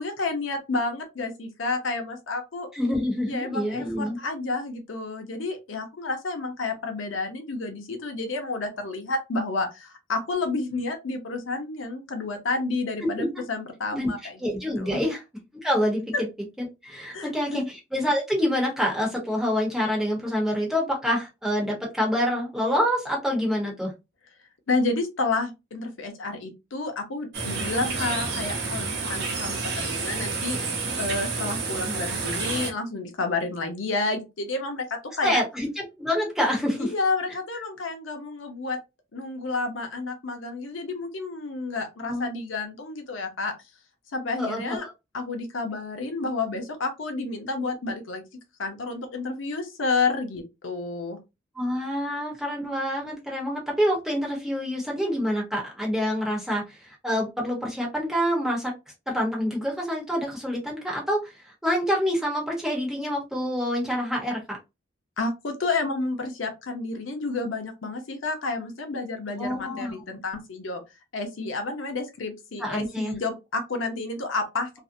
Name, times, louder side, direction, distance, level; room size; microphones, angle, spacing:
voice 1, 0.0-2.7 3.3-15.1 16.1-16.2 17.1-17.7 24.7-30.6 31.0-35.4 36.8-38.8 39.1-43.5 44.1-44.9 45.1-48.2 48.6-51.2 65.2-70.8 71.1-74.8, left 3 dB, 90° left, 0.7 m, -30 dB
voice 2, 2.7-4.2 13.2-13.3 13.9-14.1 14.4-15.2 15.6-16.3 16.6-17.6 17.9-23.9 35.2-36.9 42.1-42.3 44.4-44.9 51.6-58.7 59.1-61.3 61.6-64.6 69.4-69.9 72.6-73.1, equal, ahead, 0.9 m, -27 dB
sound 1, 27.3-32.7, right 4 dB, 60° right, 0.8 m, -29 dB
2.6 x 2.1 x 2.6 m
head